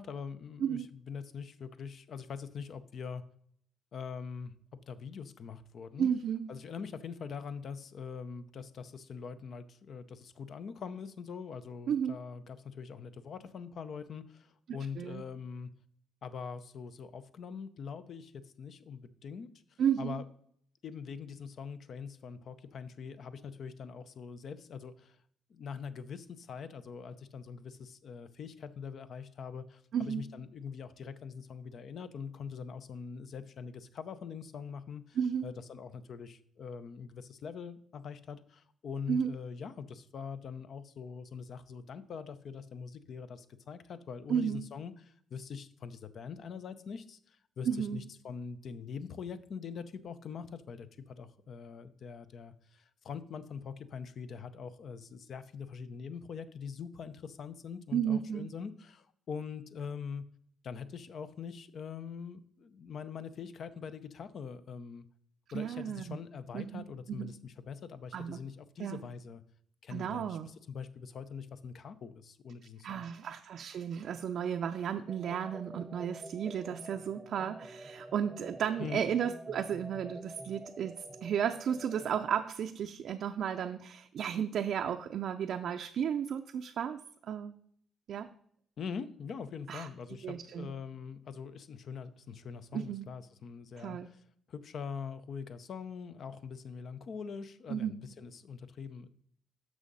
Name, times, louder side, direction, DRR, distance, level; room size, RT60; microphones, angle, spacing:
voice 1, 0.0-3.2 3.9-4.5 4.9-6.1 6.5-15.7 16.2-20.2 20.8-25.2 25.5-60.3 60.6-65.1 65.5-69.4 69.8-73.1 78.8-79.0 88.8-94.2 94.5-99.1, left 6 dB, 60° left, 13 dB, 0.6 m, -43 dB
voice 2, 6.0-6.5 11.9-12.2 15.0-15.2 19.8-20.2 29.9-30.3 35.2-35.5 39.1-39.3 44.3-44.6 47.7-48.1 57.9-58.5 65.5-66.2 66.5-67.4 68.1-68.4 68.8-69.0 69.9-70.5 72.8-87.5 88.1-88.3 89.7-89.9 90.2-90.7 92.7-93.2 93.8-94.1 97.7-97.9, right 8 dB, 65° right, 6 dB, 0.4 m, -33 dB
sound 1, 75.1-82.5, right 1 dB, 10° right, 0.6 m, -48 dB
6.3 x 6.2 x 5.4 m, 0.64 s
cardioid pair, 90°, 0 cm